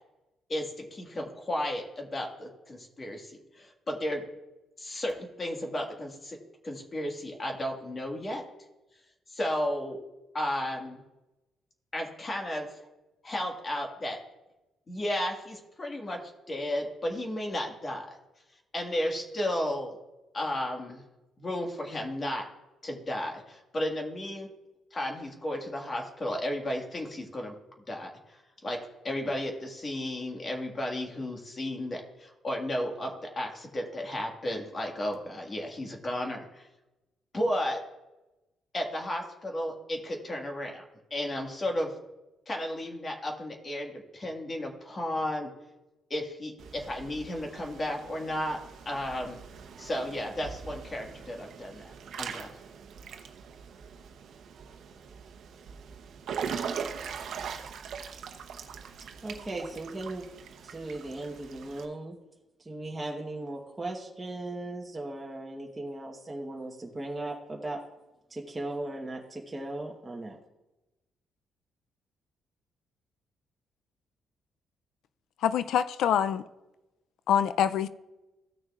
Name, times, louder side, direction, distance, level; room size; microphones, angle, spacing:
voice 1, 0.5-4.3 4.8-6.4 6.6-8.4 9.3-10.0 10.3-11.0 11.9-12.8 13.2-14.2 14.9-16.2 16.5-18.2 18.7-19.9 20.3-21.0 21.4-22.5 22.8-24.5 24.9-27.5 27.9-36.7 37.3-37.8 38.7-40.8 41.1-41.9 42.5-45.5 46.1-48.6 48.9-49.4 49.8-51.9 52.2-52.5, left 1 dB, 35° left, 1.7 m, -33 dB
Water / Splash splatter / Drip, 46.6-61.9, right 6 dB, 70° right, 0.9 m, -41 dB
voice 2, 59.2-60.2 60.6-62.1 62.6-67.8 68.3-70.4, right 2 dB, 20° right, 1.2 m, -37 dB
voice 3, 75.4-76.4 77.3-77.9, left 9 dB, 80° left, 0.3 m, -25 dB
15.5 x 6.3 x 2.5 m
cardioid pair, 90°, 0 cm